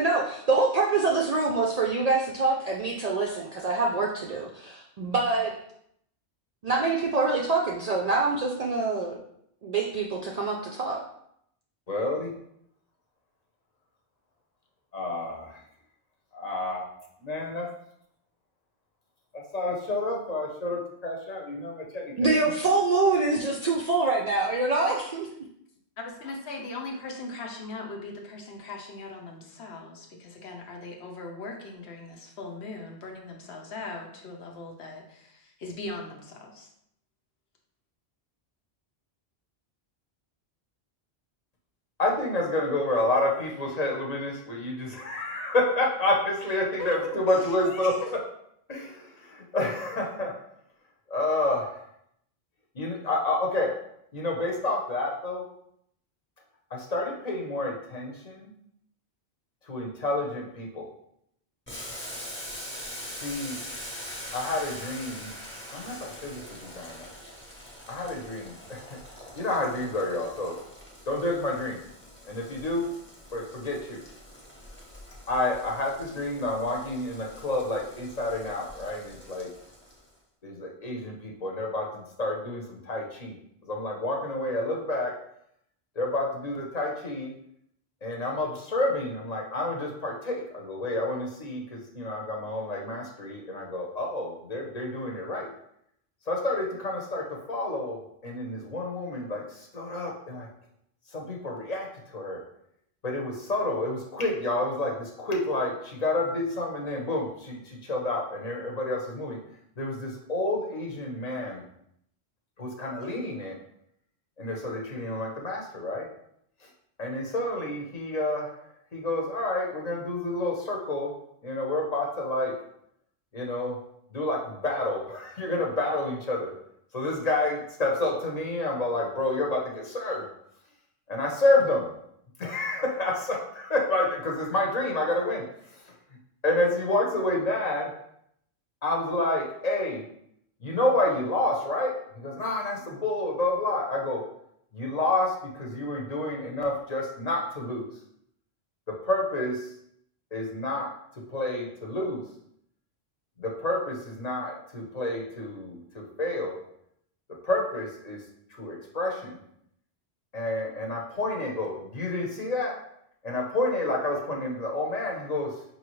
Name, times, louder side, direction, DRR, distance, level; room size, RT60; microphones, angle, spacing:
voice 1, 0.0-5.6 6.6-9.2 9.6-11.0 22.2-25.2, right 3 dB, 55° right, -2 dB, 0.4 m, -25 dB
voice 2, 11.9-12.3 14.9-15.6 16.3-16.9 17.2-17.7 19.3-22.5 42.0-48.2 48.7-50.3 51.1-51.8 52.7-53.7 54.1-55.4 56.7-58.5 59.6-60.8 63.1-63.6 64.3-65.3 65.7-67.1 67.9-69.0 69.3-70.6 71.1-71.8 72.2-72.9 73.3-74.0 75.3-79.5 80.4-83.4 83.6-85.1 86.0-87.3 88.0-95.5 96.3-100.5 101.1-102.4 103.0-109.4 109.8-111.6 112.6-113.5 114.4-116.1 116.6-116.7 117.0-118.5 118.9-121.1 121.4-122.5 123.3-123.8 124.1-126.5 126.9-130.2 131.1-131.8 132.4-135.9 136.4-137.9 138.8-140.1 140.6-144.2 144.7-147.9 149.0-149.7 150.3-150.9 151.3-152.2 153.4-156.5 157.4-158.2 158.5-159.4 160.3-162.7 163.2-165.5, left 2 dB, 40° left, -1 dB, 0.9 m, -29 dB
voice 3, 26.0-36.7 46.8-48.1, left 2 dB, 85° left, 0 dB, 1.1 m, -39 dB
Boiling, 61.7-80.1, equal, 10° left, 0.8 m, -43 dB
4.8 x 2.7 x 3.0 m, 0.72 s
omnidirectional pair, 1.1 m